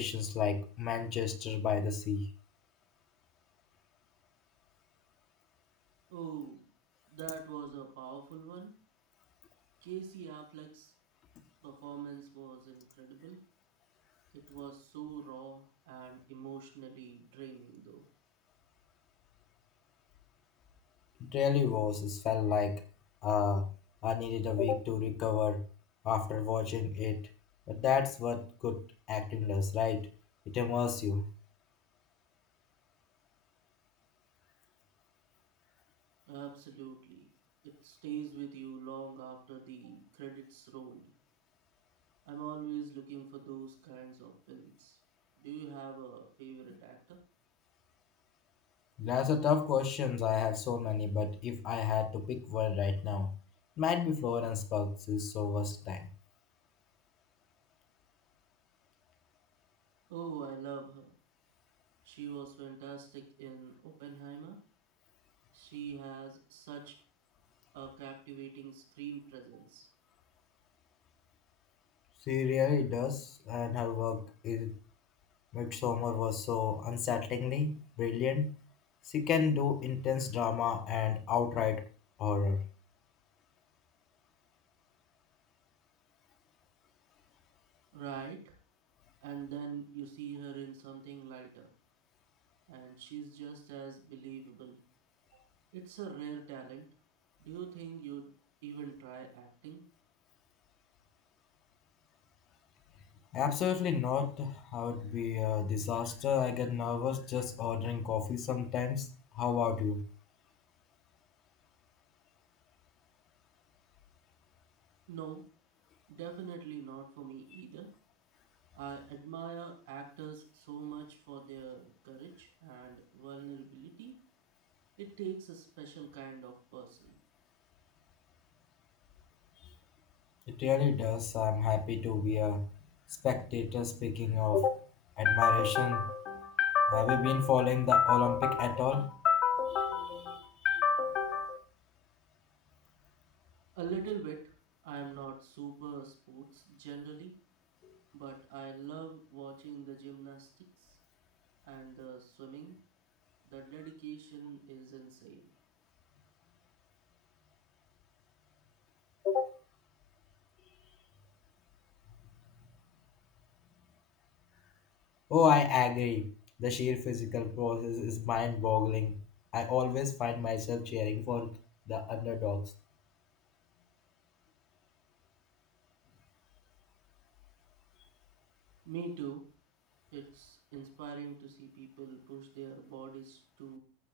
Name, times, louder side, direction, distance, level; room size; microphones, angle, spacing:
voice 1, 0.0-2.3 21.2-22.8 23.2-23.7 24.0-25.6 26.0-27.2 27.7-28.8 29.1-30.1 30.5-31.3 49.0-53.3 53.8-56.0 72.3-74.8 75.5-78.5 79.0-81.8 82.2-82.6 103.3-110.0 129.6-129.7 130.5-132.6 133.2-134.9 135.2-141.6 159.2-159.6 165.3-166.3 166.6-169.2 169.5-171.5 171.9-172.6, left 7 dB, 30° left, 1.0 m, -31 dB
voice 2, 6.1-6.6 7.1-8.7 9.8-10.9 11.6-13.4 14.3-18.0 36.3-37.3 37.6-41.1 42.2-45.0 45.4-47.2 60.1-61.1 62.0-64.6 65.5-67.0 67.7-69.9 87.9-88.5 89.2-91.7 92.7-94.8 95.7-96.9 97.4-98.3 98.6-99.8 115.1-115.4 116.1-117.9 118.7-124.1 125.0-127.2 143.7-144.5 144.8-147.3 148.1-151.0 151.6-152.8 153.4-155.5 178.8-179.4 180.1-183.8, right 8 dB, 70° right, 4.9 m, -44 dB
14.5 x 14.5 x 2.4 m
supercardioid pair, 175°, 0 cm